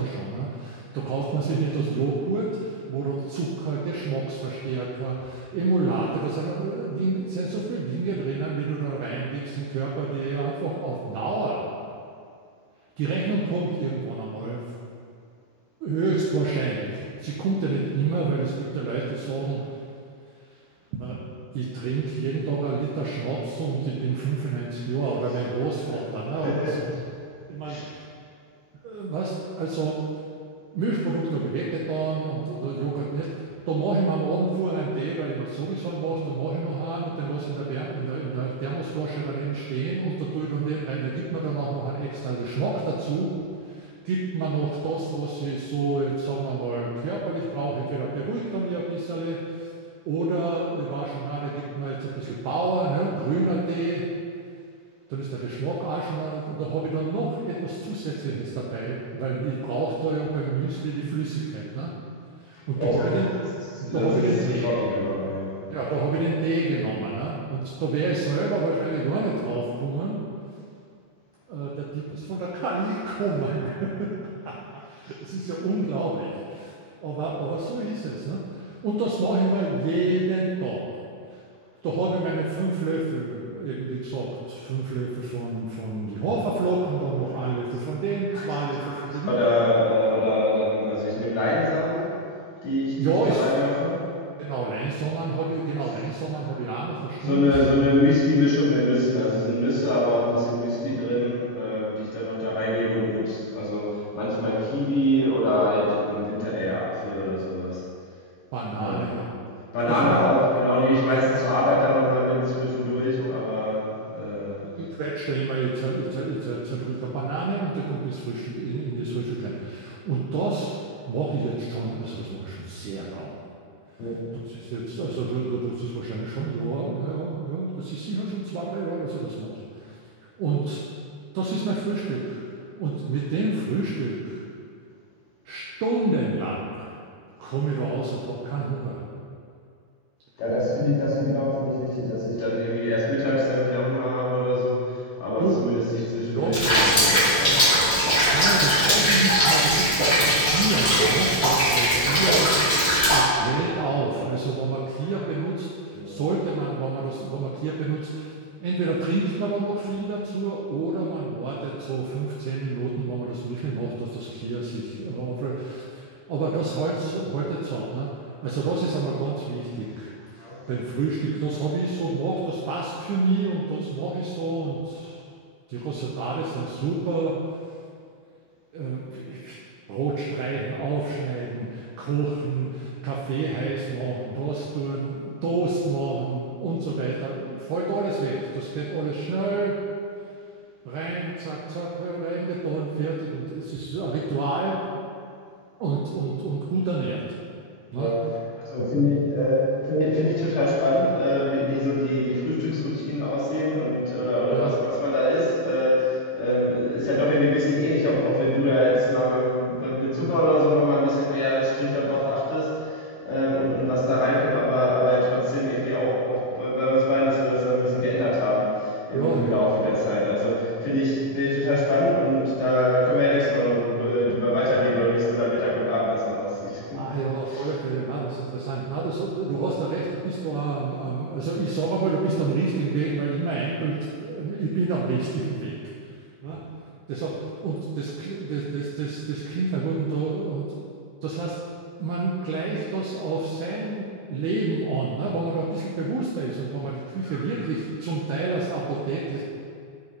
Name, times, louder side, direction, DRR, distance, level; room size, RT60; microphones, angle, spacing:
voice 1, 0.0-11.6 13.0-14.6 15.8-19.7 21.0-21.2 21.5-26.9 27.5-28.0 28.8-30.0 30.7-43.3 43.6-49.7 50.1-54.0 55.1-61.9 62.4-63.3 63.9-64.7 65.7-70.2 71.5-76.7 77.0-80.8 81.3-81.4 81.8-89.4 93.0-93.5 94.4-97.4 108.5-109.3 109.9-110.2 113.2-113.3 114.6-120.8 121.1-123.4 124.5-130.0 130.4-130.8 131.3-132.4 132.8-134.5 135.5-137.0 137.4-139.0 145.4-145.7 146.3-146.6 148.3-158.3 158.6-168.1 168.4-175.2 175.7-177.4 178.7-179.6 179.9-189.8 190.9-194.8 195.8-197.2 197.9-198.1 204.5-204.7 219.1-219.7 226.9-236.1 236.4-236.7 237.1-240.8 241.2-241.6 242.0-249.4, right 3 dB, 75° right, -4 dB, 2.5 m, -28 dB
voice 2, 25.7-26.1 26.4-27.1 27.7-27.9 62.8-63.2 63.6-65.5 73.5-73.8 75.0-75.1 87.3-87.5 88.3-92.1 92.6-94.0 95.3-95.4 95.8-95.9 96.3-96.6 97.2-107.8 108.7-109.1 109.7-114.6 124.0-124.2 140.4-147.8 155.0-155.3 155.9-156.3 170.4-170.6 198.0-198.2 198.7-199.6 199.8-227.2 227.5-227.7 236.5-236.6 247.2-247.7, left 1 dB, 80° left, -8 dB, 5.1 m, -24 dB
Rain, 146.5-153.2, equal, 50° left, 0.7 m, -20 dB
14.0 x 5.3 x 4.0 m, 2.3 s
omnidirectional pair, 5.6 m